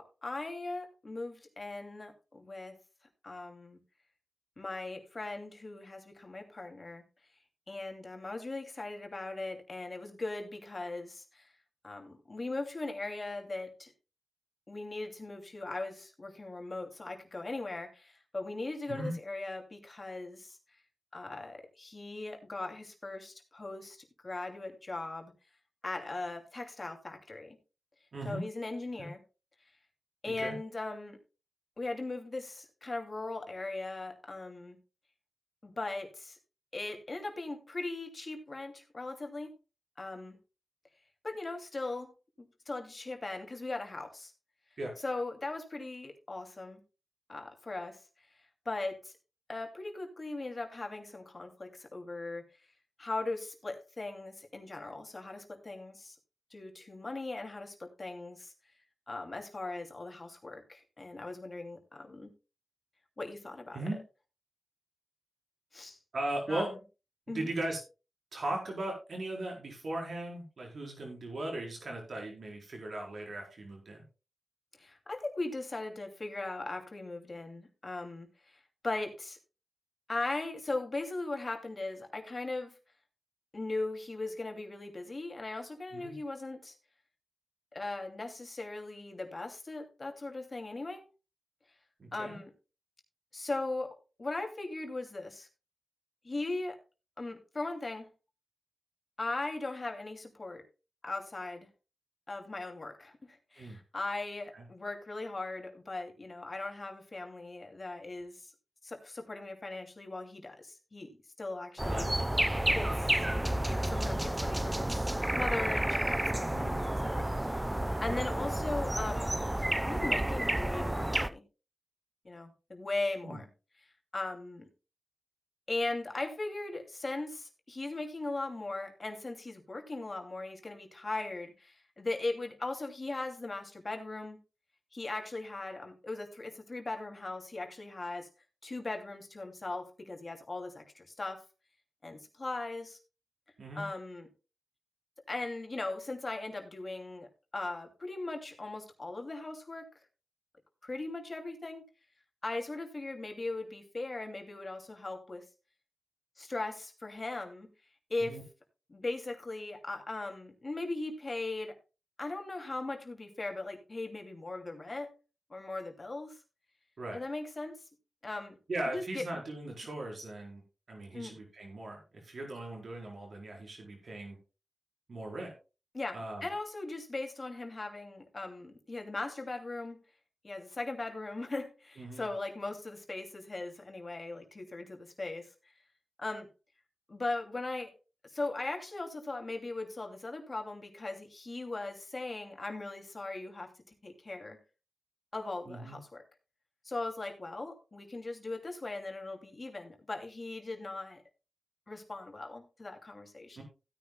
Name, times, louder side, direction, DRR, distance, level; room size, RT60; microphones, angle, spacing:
voice 1, 0.0-2.8 3.2-3.8 4.6-7.0 7.7-11.5 11.8-13.9 14.7-20.6 21.1-25.3 25.8-27.6 28.2-29.2 30.2-31.2 31.8-34.8 35.6-36.4 36.7-39.5 40.0-40.4 41.2-42.1 42.4-44.3 45.0-46.8 47.3-48.0 48.6-49.1 49.5-52.4 53.0-56.2 56.5-58.5 59.1-62.3 63.2-63.9 65.7-66.0 66.5-66.8 67.3-67.5 74.8-79.4 80.1-82.7 83.5-86.7 87.7-91.0 92.1-92.5 93.3-95.5 96.2-96.8 97.2-98.1 99.2-100.6 101.0-101.7 102.3-108.5 108.8-112.1 112.7-113.3 113.6-117.7 118.0-119.5 119.8-121.4 122.2-123.5 123.8-124.7 125.7-134.4 134.9-138.3 138.6-141.4 142.0-143.0 143.7-144.3 145.3-149.9 150.8-151.8 152.4-155.4 156.4-157.7 158.1-158.4 158.9-161.8 162.2-165.1 165.5-166.4 167.1-167.8 168.2-168.6 168.9-169.3 171.1-171.4 175.9-180.0 180.4-185.5 186.2-186.5 187.1-187.9 188.2-194.6 195.3-196.2 196.8-201.2 201.9-203.6, left 2 dB, 50° left, 3 dB, 2.7 m, -39 dB
voice 2, 28.1-28.4 29.0-29.1 30.3-30.6 44.8-44.9 63.7-64.0 66.1-66.7 67.3-67.8 68.3-74.0 85.9-86.2 92.0-92.4 103.5-103.8 104.5-104.7 111.8-112.1 116.5-116.8 118.1-118.3 123.2-123.4 143.6-143.9 158.2-158.4 167.0-167.2 168.7-170.6 170.9-174.4 175.1-175.5 176.1-176.5 182.0-182.3 195.6-196.0 203.6-203.7, right 1 dB, 75° right, 0 dB, 4.5 m, -38 dB
sound 1, 111.8-121.3, right 1 dB, 20° right, 0.8 m, -31 dB
16.0 x 9.9 x 2.3 m, 0.31 s
cardioid pair, 45°, 0 cm